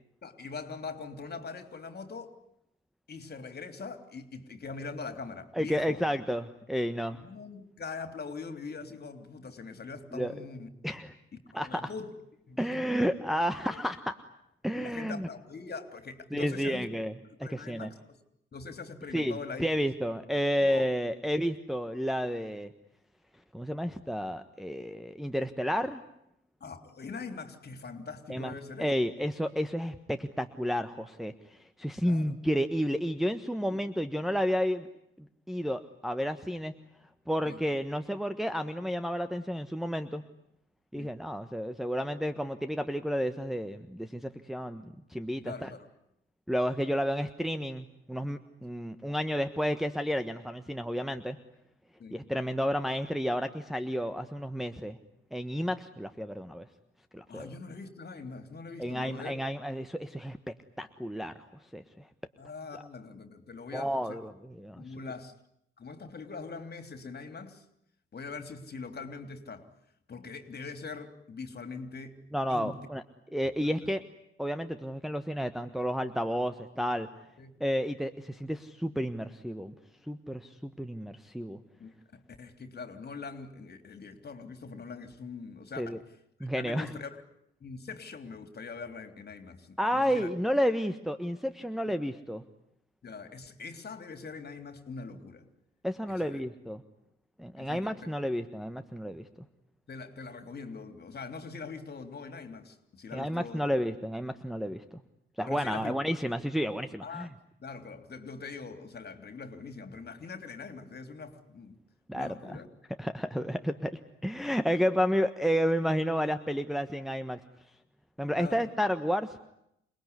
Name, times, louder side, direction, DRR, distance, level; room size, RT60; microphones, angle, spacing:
voice 1, 0.2-2.4 3.1-6.0 7.1-10.7 11.5-12.1 12.5-12.9 13.6-13.8 14.7-16.9 17.4-18.2 18.5-19.7 20.6-20.9 26.6-28.9 32.0-32.3 33.7-33.8 37.4-37.6 41.0-41.1 45.4-45.9 52.0-52.2 57.3-59.3 62.4-64.2 64.8-65.3 65.8-67.6 68.1-69.7 70.1-72.2 72.5-72.8 73.6-73.9 77.4-77.5 81.8-86.0 86.6-87.2 87.6-90.3 91.8-91.9 93.0-95.5 96.1-96.4 97.6-98.1 99.9-103.7 105.5-105.9 107.0-107.3 107.6-111.8 112.1-112.7 118.4-118.7, left 4 dB, 35° left, 8 dB, 3.6 m, -42 dB
voice 2, 5.5-7.2 10.1-10.3 10.8-11.1 11.5-11.9 12.6-14.2 14.6-15.3 16.3-17.1 17.4-17.9 19.1-22.7 23.5-26.0 28.3-28.5 28.8-34.9 35.2-36.7 37.3-40.2 40.9-44.8 45.1-45.7 46.5-51.4 52.1-55.0 55.3-56.7 57.1-57.5 58.8-61.5 61.7-62.1 62.7-62.8 63.7-65.1 72.3-73.0 73.3-74.0 74.4-77.1 77.6-79.7 80.1-81.6 85.8-86.0 86.4-86.9 89.8-92.4 95.8-96.8 97.4-99.3 103.1-105.0 105.4-107.3 112.1-112.6 113.0-117.4 118.2-119.3, equal, ahead, 6 dB, 1.4 m, -31 dB
28.5 x 20.5 x 9.8 m, 0.77 s
figure-of-eight pair, 50°, 29 cm